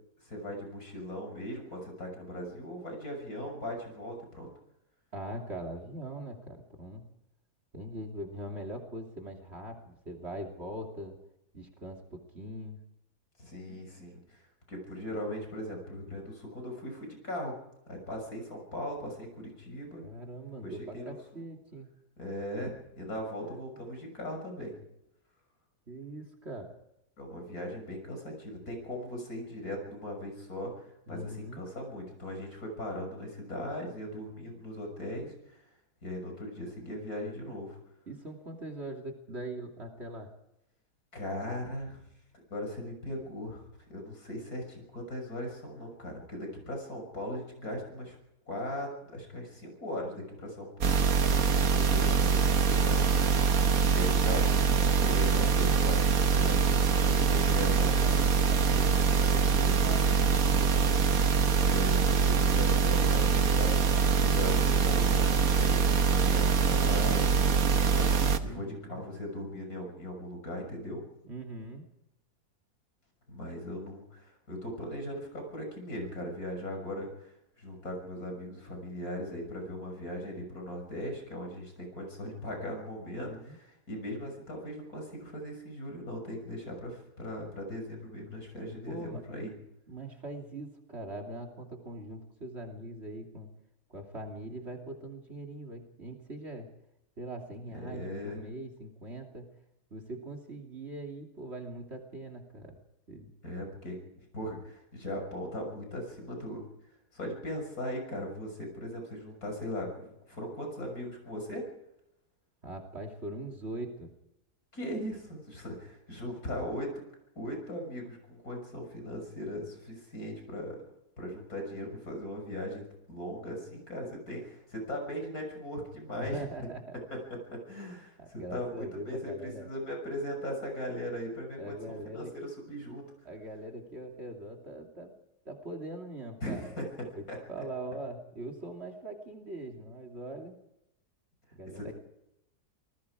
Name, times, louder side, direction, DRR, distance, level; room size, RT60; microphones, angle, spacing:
voice 1, 0.2-4.5 13.4-14.4 14.7-17.6 17.9-20.1 20.6-21.4 22.2-24.7 27.2-35.6 36.0-37.8 41.1-42.0 42.5-43.6 43.9-48.2 48.5-51.0 51.3-54.4 55.0-56.7 57.0-58.3 61.6-71.0 73.3-83.6 83.9-89.5 97.7-98.4 103.4-104.0 104.3-106.6 107.1-111.7 114.7-116.9 117.4-120.8 121.2-126.4 127.1-133.1 136.4-136.9 137.3-137.4 141.7-141.9, equal, 65° left, 2 dB, 6.9 m, -39 dB
voice 2, 5.1-7.1 7.7-11.2 11.5-12.8 20.0-21.9 23.4-23.9 25.9-26.7 31.1-31.6 37.4-37.5 38.1-40.3 57.3-61.1 68.4-69.0 71.2-71.9 83.2-83.6 88.9-89.2 89.9-93.5 93.9-96.7 97.2-99.5 99.9-102.8 103.1-103.3 112.6-114.1 126.2-127.0 128.2-129.7 131.6-132.3 133.2-135.1 135.4-136.6 137.1-140.6 141.5-141.9, right 1 dB, 40° right, 2 dB, 3.1 m, -42 dB
sound 1, 50.8-68.4, right 5 dB, 60° right, 1.7 m, -24 dB
27.0 x 19.5 x 4.9 m, 0.85 s
omnidirectional pair, 1.7 m